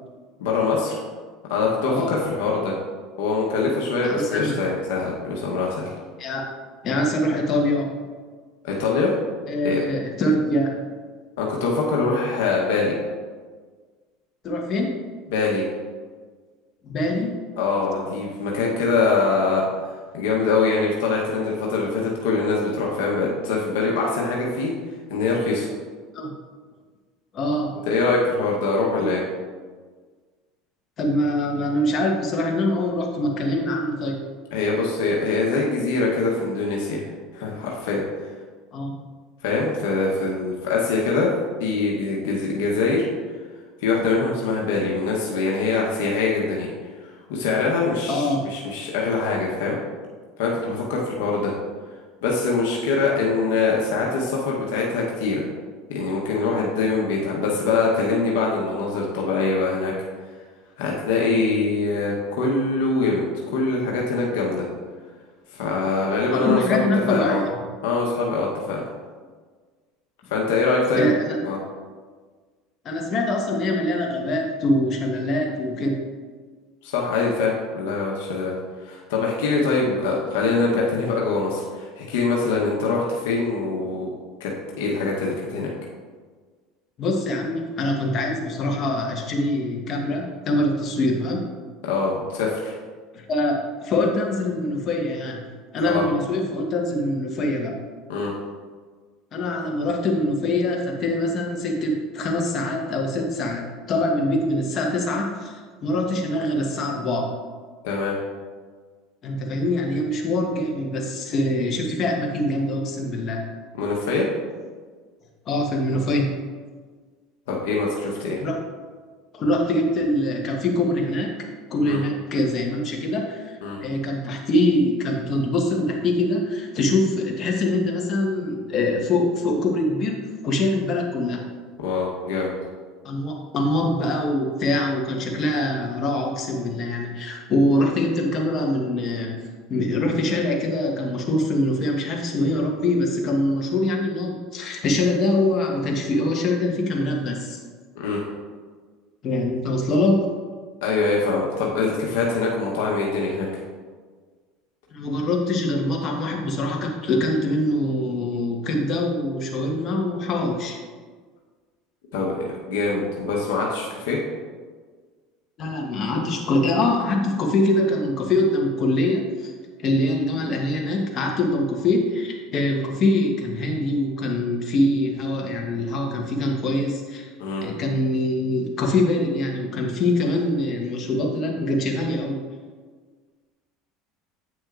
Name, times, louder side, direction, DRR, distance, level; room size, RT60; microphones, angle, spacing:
voice 1, 0.4-1.0 1.5-2.7 3.2-5.9 8.6-9.1 9.6-9.8 11.4-13.0 15.3-15.6 17.6-19.6 20.1-24.7 25.1-25.7 27.9-29.2 34.5-37.0 37.3-38.0 39.4-41.3 41.6-43.1 43.8-46.7 47.3-49.8 50.4-51.5 52.2-55.4 55.9-59.9 60.8-64.7 65.5-67.4 67.8-68.8 70.3-71.1 71.4-71.6 76.8-78.5 78.8-84.1 84.4-84.5 84.8-85.7 91.8-92.7 95.8-96.0 98.1-98.3 107.8-108.1 113.8-114.3 117.5-118.4 121.9-122.0 123.6-123.8 131.8-132.5 148.0-148.2 150.8-153.5 162.1-164.2 177.4-177.6, left 4 dB, 90° left, -3 dB, 1.0 m, -23 dB
voice 2, 4.0-4.5 6.2-6.4 6.8-8.0 9.5-10.7 14.4-15.0 16.8-17.4 26.1-26.3 27.3-27.8 29.0-29.1 31.0-34.2 38.7-39.0 48.1-48.4 66.3-67.4 70.9-71.4 72.8-76.0 87.0-91.4 93.1-95.5 95.7-97.8 99.3-107.3 109.2-113.4 115.5-116.4 118.4-118.6 119.3-131.4 133.0-139.4 139.7-147.6 149.2-150.3 154.9-160.8 165.6-169.5 169.8-177.3 177.6-182.4, left 1 dB, 40° left, 1 dB, 1.3 m, -24 dB
8.7 x 6.1 x 2.5 m, 1.5 s
supercardioid pair, 120°, 0 cm